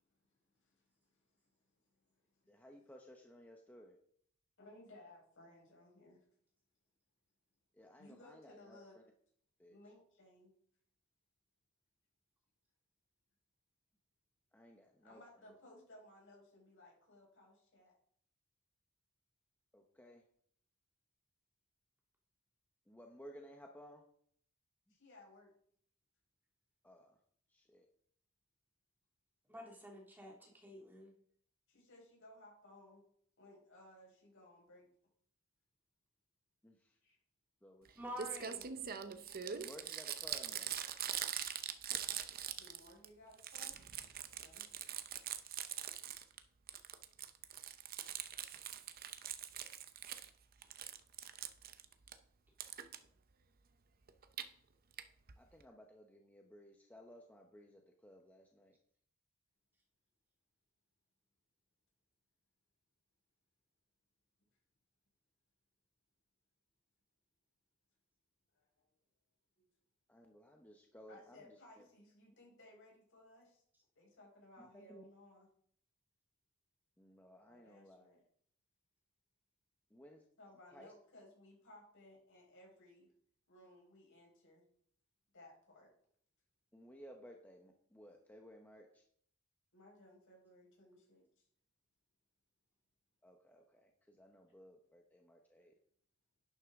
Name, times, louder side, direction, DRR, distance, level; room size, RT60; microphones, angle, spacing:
voice 1, 2.5-4.0 7.7-9.0 9.6-9.8 14.5-15.2 19.7-20.2 22.9-24.0 26.8-27.2 27.5-27.9 36.6-37.0 37.6-38.2 39.5-40.7 41.9-42.0 55.4-58.8 70.1-71.9 74.6-75.0 77.0-78.1 79.9-80.2 80.7-80.9 86.7-89.0 93.2-95.7, equal, 10° left, 2 dB, 0.8 m, -58 dB
voice 2, 4.6-6.2 8.0-8.9 9.7-10.5 15.0-17.9 24.9-25.5 31.7-33.0 33.4-34.9 37.0-37.2 42.5-43.8 44.3-44.7 68.5-68.7 69.6-69.7 71.1-73.6 73.9-75.5 77.5-78.2 80.4-83.1 83.5-84.6 85.3-85.9 89.7-91.4, left 1 dB, 60° left, -1 dB, 4.9 m, -60 dB
voice 3, 29.5-31.1 38.0-38.7 48.5-48.6, equal, 10° right, -1 dB, 2.0 m, -49 dB
Crumpling crinkling, 37.8-37.9 38.2-43.1 43.3-46.4 46.7-50.3 50.6-52.1 52.6-53.0 54.1-54.4 55.0-55.1 55.3-55.4 55.6-55.7, right 9 dB, 45° right, 0.7 m, -43 dB
11.0 x 9.2 x 3.6 m, 0.64 s
head